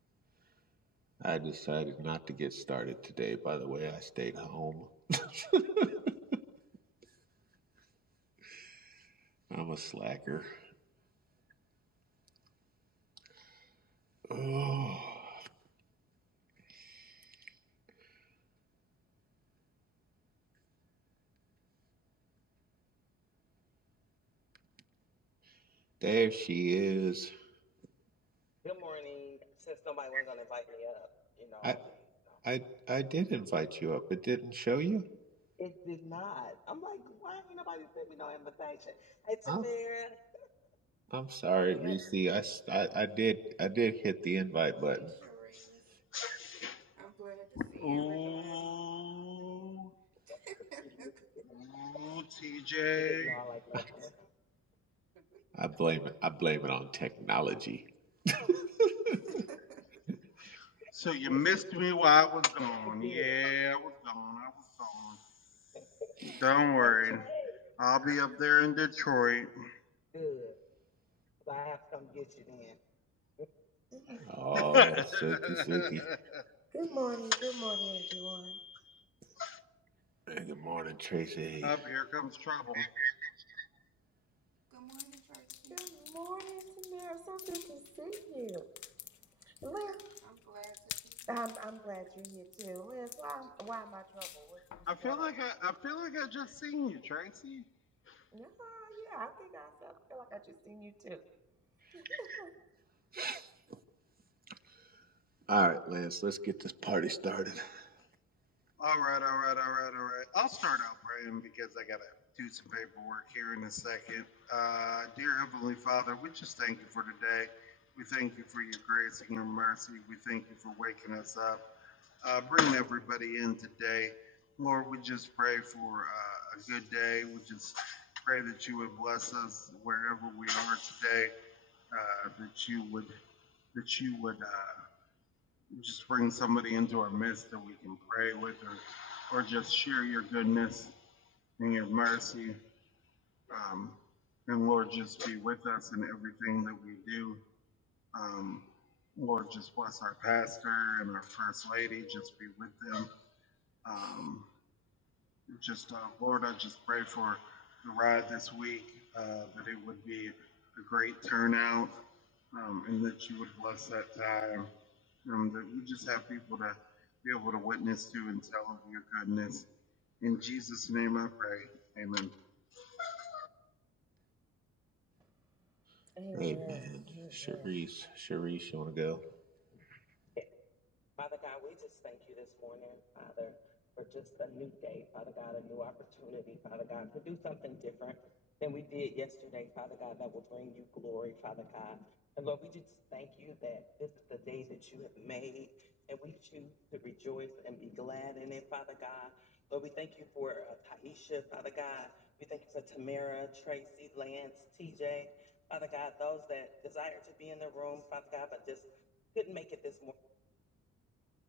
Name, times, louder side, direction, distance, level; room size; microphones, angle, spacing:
voice 1, 1.2-6.4 8.4-9.0 9.5-10.7 13.3-13.6 14.3-15.5 16.7-17.5 26.0-27.5 30.1-30.2 31.6-31.8 32.4-35.0 39.5-39.6 41.1-45.1 46.3-46.4 53.2-53.4 53.7-53.8 55.5-57.8 58.2-59.4 60.1-60.6 66.2-66.4 68.0-68.1 74.2-74.9 75.2-76.0 80.3-81.8 82.7-83.3 83.6-83.7 101.9-102.4 103.1-103.8 105.5-107.9 154.0-154.3 176.3-177.0 177.3-179.2 179.9-180.0, right 4 dB, 30° right, 1.5 m, -34 dB
voice 2, 28.6-31.1 31.4-31.8 32.3-32.4 35.6-40.5 41.7-42.0 50.3-50.4 53.0-54.3 61.3-61.4 63.0-63.4 65.7-66.1 66.8-67.6 70.1-70.6 71.5-72.8 73.4-73.5 179.7-179.8 180.4-180.5 181.2-183.6 184.0-188.2 188.6-192.1 192.4-209.0 209.3-210.1, left 4 dB, 25° left, 1.0 m, -44 dB
voice 3, 44.9-46.0 46.9-48.8 50.3-51.3 55.1-55.8 59.1-60.0 84.7-85.8 90.2-91.3, right 8 dB, 70° right, 2.0 m, -52 dB
voice 4, 46.1-46.8 47.6-49.9 51.6-53.3 60.6-65.2 66.2-67.2 67.8-69.8 74.5-76.4 77.5-79.0 79.4-79.6 81.6-82.8 94.9-97.6 98.1-98.2 108.8-121.9 122.2-124.1 124.6-131.4 131.9-133.2 133.7-134.9 135.7-141.0 141.6-142.6 143.5-143.9 144.5-147.4 148.1-148.6 149.2-153.1 153.8-154.4 155.5-160.4 160.7-162.0 162.5-164.7 165.2-166.8 167.2-169.6 170.2-171.7 172.0-172.3 172.8-173.5, left 7 dB, 40° left, 1.3 m, -34 dB
voice 5, 73.9-74.3 76.7-78.6 85.7-88.6 89.4-90.0 91.3-94.6 95.0-95.3 98.3-101.2 101.9-102.5 176.2-177.7, right 2 dB, 10° right, 1.9 m, -44 dB
sound 1, 84.9-94.9, left 11 dB, 75° left, 1.3 m, -50 dB
27.0 x 26.0 x 7.0 m
cardioid pair, 90°, 30 cm